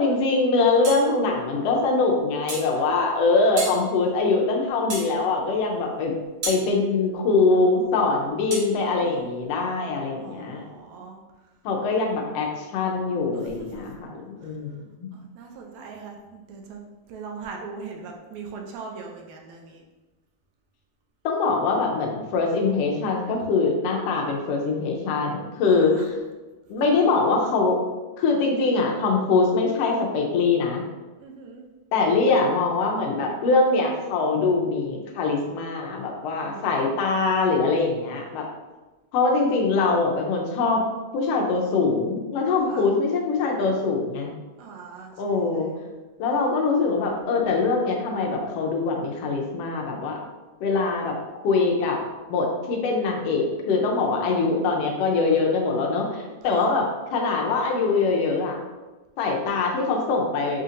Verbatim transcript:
จริงๆเนื้อเรื่องหนังมันก็สนุกไงแบบว่าเออทอมครูซอายุตั้งเท่านี้แล้วอ่ะก็ยังแบบไปไปเป็นครูสอนบินไปอะไรอย่างนี้ได้อะไรอย่างอ๋เงี้ยอเขาก็ยังแบบแอคชั่นอยู่อะไรอย่างเงี้ยค่ะอืมอ๋อน่าสนใจค่ะเดี๋ยวจะไปลองหาดูเห็นแบบมีคนชอบเยอะเหมือนกันเรื่องนี้ต้องบอกว่าแบบเหมือน first impression ก็คือหน้าตาเป็น first impression คืออ่าไม่ได้บอกว่าเขาคือจริงๆอ่ะทอมครูซไม่ใช่สเปกลี่นะ อือหือแต่เลี่ยมองว่าเหมือนแบบเรื่องเนี้ยเขาดูมีคาลิสมาแบบว่าอืสายตามหรืออะไรอย่างเงี้ยแบบเพราะว่าจริงๆเราอะเป็นคนชอบผู้ชายตัวสูงแล้วทอมคค่ะรูซไม่ใช่ผู้ชายตัวสูงไงอ่าโอ้ใช่ใช่แล้วเราก็รู้สึกว่าแบบเออแต่เรื่องเนี้ยทำไมแบบเขาดูแบบมีคาลิสมาแบบว่าเวลาแบบคุยกับบทที่เป็นนางเอกคือต้องบอกว่าอายุตอนเนี้ยก็เยอะๆกันหมดแล้วเนอะแต่ว่าค่ะแบบขนาดว่าอายุเยอะๆอะสายตาที่เขาส่งไป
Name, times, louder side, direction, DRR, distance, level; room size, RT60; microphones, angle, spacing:
voice 1, 0.0-6.1 6.5-10.6 11.6-15.1 21.2-26.2 26.7-27.8 28.2-30.8 31.9-38.5 39.1-40.8 41.1-44.3 45.2-45.7 46.2-50.2 50.6-51.1 51.4-52.0 52.3-56.9 57.1-58.6 59.2-60.6, left 3 dB, 80° left, 0 dB, 1.4 m, -23 dB
sound 1, 0.8-1.1 2.5-2.7 3.6-3.8 4.9-5.1 6.4-6.6 8.5-8.7, right 2 dB, 45° right, 1.2 m, -30 dB
voice 2, 8.5-9.3 10.2-11.2 12.0-12.1 13.3-13.9 14.4-14.6 15.1-19.8 25.7-26.1 31.2-31.7 36.4-37.2 42.7-42.9 44.6-45.7 54.0-54.7 56.5-56.7, right 5 dB, 80° right, 1 dB, 1.8 m, -41 dB
5.6 x 2.7 x 2.5 m, 1.2 s
omnidirectional pair, 3.3 m